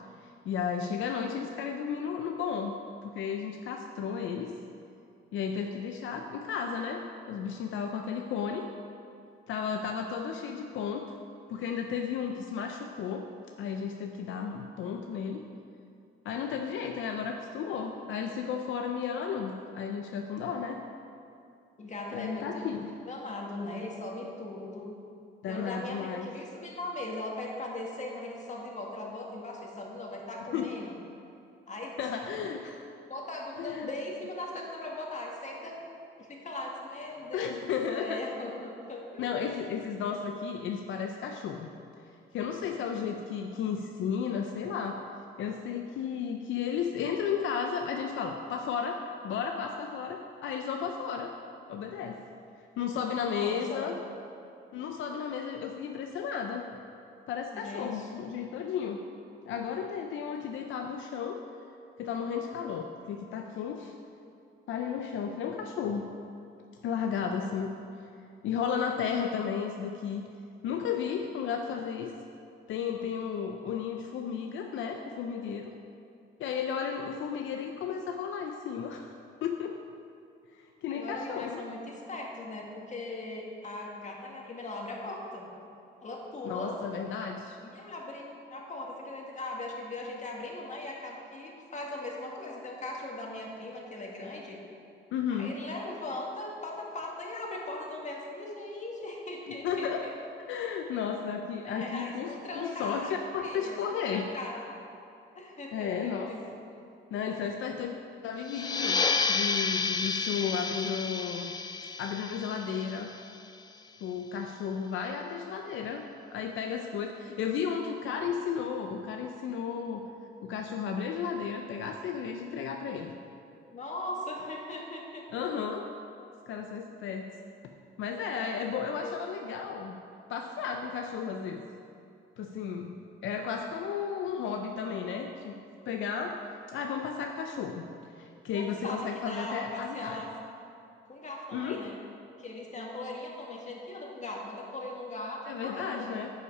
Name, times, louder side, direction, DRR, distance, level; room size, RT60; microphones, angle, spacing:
voice 1, 0.2-2.7 3.0-4.5 5.3-8.7 9.5-11.1 11.5-13.3 13.6-15.5 16.2-20.8 22.1-22.9 25.4-26.3 30.5-30.7 32.0-32.8 33.6-33.9 37.3-38.2 39.2-41.7 42.3-45.0 45.4-49.0 49.2-51.3 51.7-52.2 52.8-54.0 54.7-56.6 57.3-59.0 59.4-61.4 62.0-63.9 64.7-66.1 66.8-67.7 68.4-70.2 70.6-72.1 72.7-75.7 76.4-79.8 80.5-81.6 86.4-87.6 95.1-95.5 99.5-100.0 100.5-104.3 105.7-106.3 107.1-107.9 108.2-109.0 109.3-111.5 112.0-113.1 114.0-120.0 120.4-123.1 125.3-125.9 126.5-127.3 128.0-130.0 130.3-131.6 132.4-132.9 133.2-135.5 135.9-136.4 136.7-137.9 138.2-140.2 141.5-141.8 145.5-146.3, left 7 dB, 75° left, 4 dB, 0.6 m, -33 dB
voice 2, 21.8-22.7 23.1-24.9 25.5-31.0 31.7-32.0 32.4-32.5 33.1-35.8 36.2-39.2 53.4-53.9 57.5-58.1 80.9-85.5 86.0-86.7 87.6-94.6 95.3-100.1 101.6-103.1 103.4-104.6 105.4-106.4 123.7-125.3 129.0-129.2 138.5-140.3 141.1-141.9 142.4-146.2, left 2 dB, 35° left, -1 dB, 1.8 m, -39 dB
sound 1, 108.5-113.7, left 4 dB, 20° left, 0.4 m, -31 dB
9.8 x 5.7 x 5.4 m, 2.6 s
cardioid pair, 90°, 20 cm